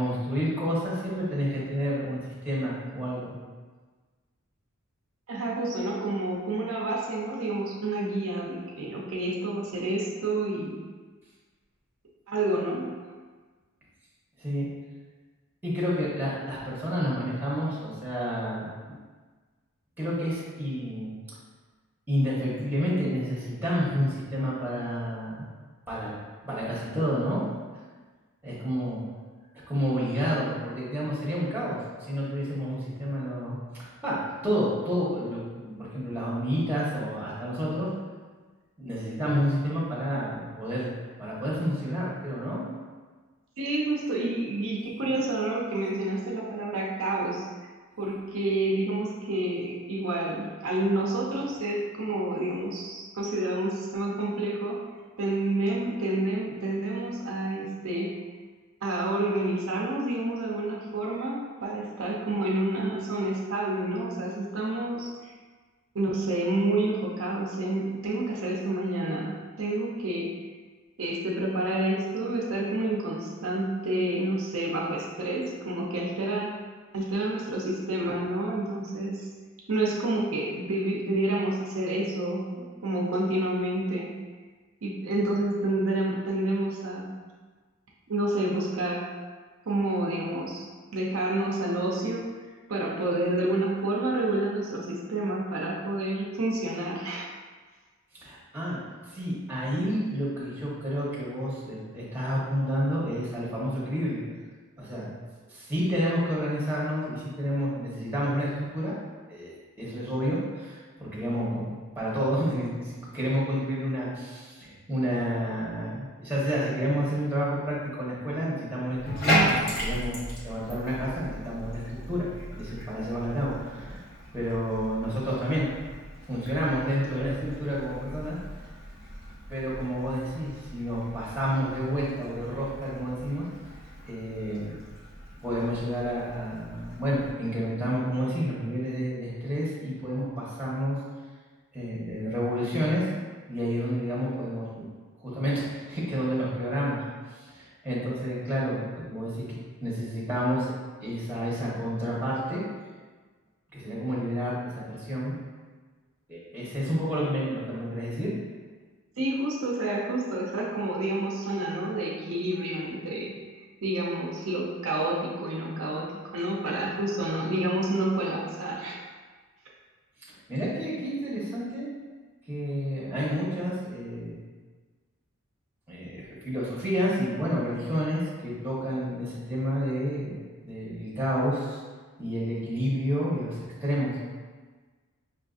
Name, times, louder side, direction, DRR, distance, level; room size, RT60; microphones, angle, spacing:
voice 1, 0.0-3.3 14.4-14.7 15.6-18.7 20.0-21.1 22.1-25.5 25.9-26.1 26.4-27.4 28.4-29.0 29.7-37.9 38.8-42.7 98.1-104.2 104.8-105.1 105.5-108.9 109.3-120.2 120.4-124.0 124.3-125.7 126.3-128.4 129.5-133.4 134.0-134.8 135.4-141.0 141.7-143.1 143.5-144.8 145.2-147.0 147.3-150.7 151.0-152.6 153.7-155.3 156.3-158.4 170.5-171.9 172.5-174.5 175.9-180.4 180.6-181.8 182.2-184.2, equal, 10° right, -8 dB, 1.0 m, -30 dB
voice 2, 5.3-10.8 12.3-13.0 43.6-47.5 48.0-54.8 55.2-58.1 58.8-65.3 65.9-70.3 71.0-76.5 76.9-79.3 79.7-84.1 84.8-87.1 88.1-89.1 89.7-92.2 92.7-97.3 159.2-163.3 163.8-169.0, right 1 dB, 70° right, -3 dB, 0.6 m, -29 dB
Bathtub (filling or washing), 119.0-137.3, equal, 45° left, 0.9 m, -35 dB
5.6 x 2.6 x 2.4 m, 1.4 s
head